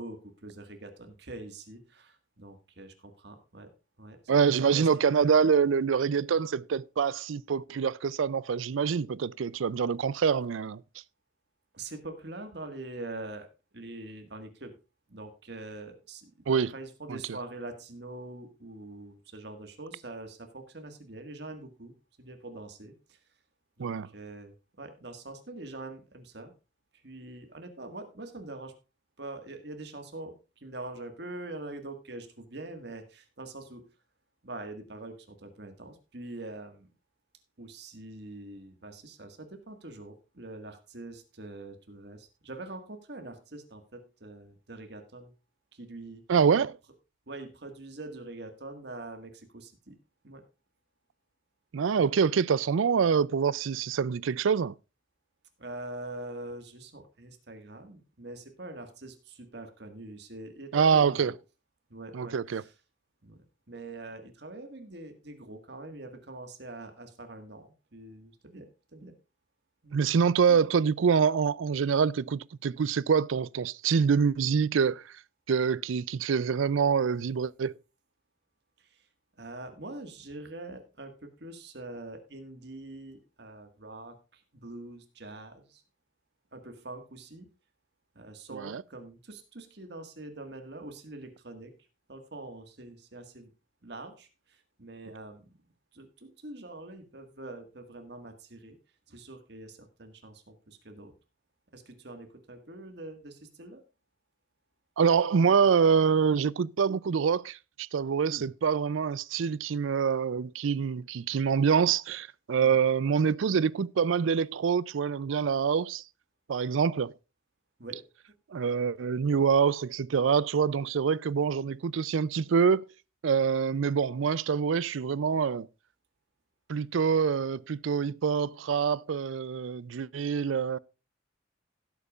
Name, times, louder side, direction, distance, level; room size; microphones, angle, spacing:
voice 1, 0.0-3.7 4.0-4.2 4.6-5.0 11.7-13.5 13.7-14.7 15.1-21.9 22.2-23.2 23.8-26.5 26.9-28.7 29.2-33.8 34.4-36.9 37.6-45.3 45.7-46.2 47.3-50.0 50.2-50.4 55.6-61.4 61.9-62.7 63.2-69.1 69.8-70.0 70.5-70.6 78.8-79.1 79.4-85.8 86.5-87.5 88.2-91.7 92.1-93.5 93.8-95.6 95.9-98.8 99.1-101.1 101.7-103.8 108.3-108.5 112.6-112.8 117.8-118.1, right 2 dB, 55° right, 1.8 m, -44 dB
voice 2, 4.3-10.8 16.5-16.7 17.1-17.2 23.8-24.1 46.3-46.8 51.7-54.7 60.7-61.3 62.1-62.6 69.9-75.1 75.5-77.7 88.5-88.8 105.0-116.0 116.5-117.1 118.5-122.8 123.2-125.7 126.7-130.8, right 6 dB, 85° right, 0.4 m, -25 dB
17.0 x 8.2 x 2.4 m
head